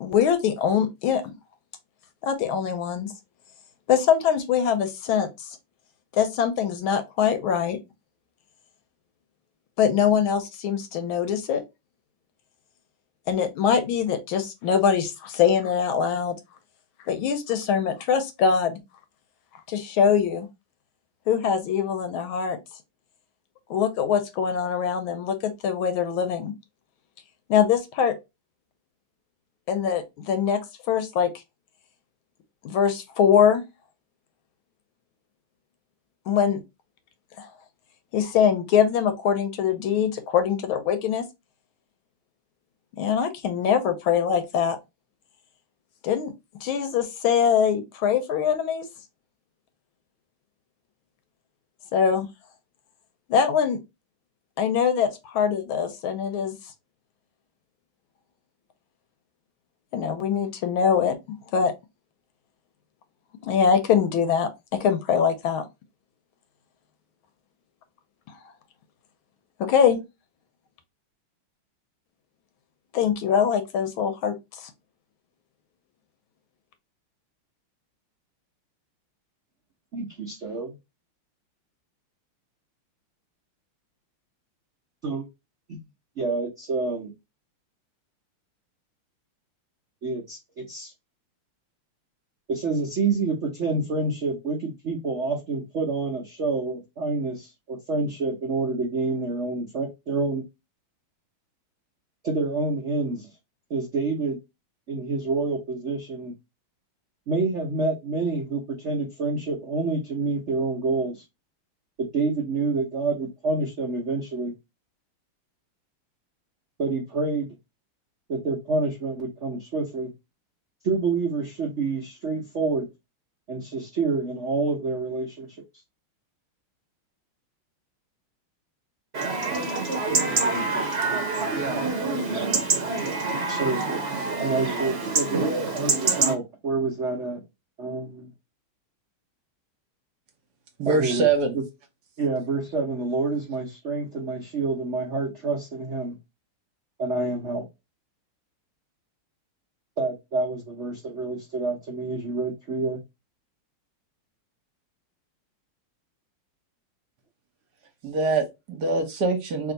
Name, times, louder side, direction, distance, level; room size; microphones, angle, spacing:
voice 1, 0.0-1.3 2.2-3.1 3.9-5.3 6.1-7.8 9.8-11.6 13.3-16.4 17.1-18.8 19.7-20.5 21.3-22.6 23.7-26.5 27.5-28.1 29.7-30.6 30.9-31.3 32.6-33.6 36.3-36.6 37.4-37.5 38.1-41.2 43.0-44.8 46.0-46.3 46.6-48.9 51.9-52.3 53.3-53.8 54.6-56.5 59.9-61.2 61.5-61.7 63.4-65.7 69.6-70.0 72.9-74.7, left 7 dB, 75° left, 1.4 m, -23 dB
voice 2, 79.9-80.8 85.0-85.2 85.7-85.8 86.2-87.1 90.0-90.9 92.5-100.4 102.2-103.3 103.7-104.4 104.9-106.3 107.3-111.2 112.1-114.5 116.8-117.5 118.3-120.1 120.8-122.9 123.5-125.6 133.5-133.8 134.4-137.4 137.8-138.3 140.8-141.3 141.5-141.6 142.2-146.2 147.0-147.6 150.0-153.0, right 3 dB, 85° right, 0.6 m, -28 dB
Chatter / Livestock farm animals working animals / Chirp tweet, 129.1-136.3, right 3 dB, 40° right, 1.0 m, -26 dB
voice 3, 140.8-141.6 158.0-159.7, right 3 dB, 55° right, 1.3 m, -24 dB
3.5 x 2.7 x 3.8 m
omnidirectional pair, 2.4 m